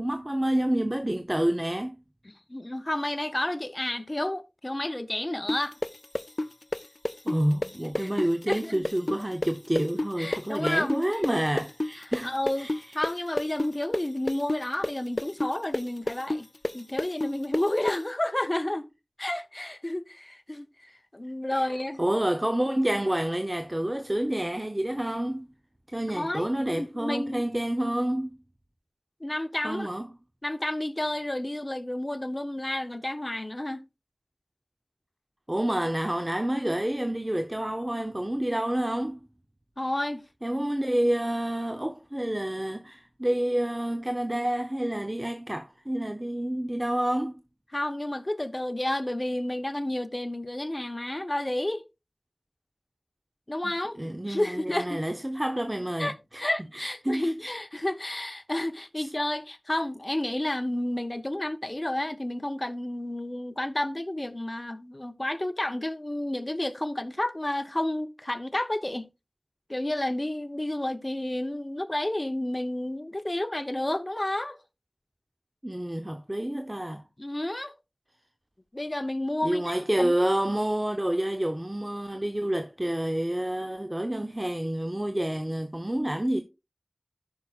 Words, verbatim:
Mắc lắm á, giống như bếp điện từ nè. Không, may đây có đâu chị. À, thiếu thiếu máy rửa chén nữa. Ồ, một cái máy rửa chén xương xương có hai mươi triệu thôi, thật là rẻ quá mà. Ừ, không, nhưng mà bây giờ mình thiếu thì mình mua cái đó. Bây giờ mình trúng số rồi thì mình phải vậy. Mình thiếu gì thì mình phải mua cái đó. Rồi. Ủa rồi con muốn trang hoàng lại nhà cửa, sửa nhà hay gì đó không? Cho nhà Thôi, cửa nó đẹp hơn, mình... khang trang hơn. năm trăm hả? năm trăm đi chơi rồi đi du lịch rồi mua tùm lum la rồi còn trang hoàng nữa ha. Ủa mà nào hồi nãy mới gửi em đi du lịch châu Âu thôi, em còn muốn đi đâu nữa không? Thôi em muốn đi uh, Úc hay là đi uh, Canada hay là đi Ai Cập hay là đi đi đâu không? Không, nhưng mà cứ từ từ chị ơi, bởi vì mình đang còn nhiều tiền mình gửi ngân hàng mà, lo gì? Đúng không? Ừ, nhưng mà giờ này lãi suất thấp lắm em ơi. Đi chơi không, em nghĩ là mình đã trúng năm tỷ rồi á, thì mình không cần quan tâm tới cái việc mà quá chú trọng cái những cái việc không khẩn cấp mà không khẩn cấp đó chị. Kiểu như là đi đi du lịch thì lúc đấy thì mình thích đi lúc nào cho được, đúng không? Ừ, hợp lý đó ta. Ừ. Bây giờ mình mua đi ngoại trừ uh, mua đồ gia dụng, uh, đi du lịch rồi uh, gửi ngân hàng, rồi mua vàng, rồi còn muốn làm gì?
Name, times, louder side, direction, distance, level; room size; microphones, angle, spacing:
voice 1, 0.0-2.0 7.2-12.3 12.6-13.0 21.5-21.7 22.0-25.5 25.9-28.4 29.6-30.1 35.5-39.2 40.4-47.3 53.6-56.5 56.7-57.3 59.0-59.1 75.6-77.0 79.4-86.4, right 1 dB, 25° right, 0.7 m, -28 dB
voice 2, 2.2-5.7 8.0-8.1 8.5-8.8 10.2-11.0 12.0-16.5 16.7-18.9 19.2-20.7 21.1-22.0 26.1-27.5 29.2-29.9 30.4-33.8 39.8-40.2 47.7-51.8 53.5-54.0 54.2-55.0 56.0-56.1 56.4-69.1 69.7-74.6 77.2-77.7 78.7-80.1, left 1 dB, 40° left, 0.8 m, -31 dB
sound 1, 5.5-13.1 13.4-18.0, left 2 dB, 60° left, 0.4 m, -29 dB
14.0 x 5.7 x 2.4 m
wide cardioid pair, 40°, 0 cm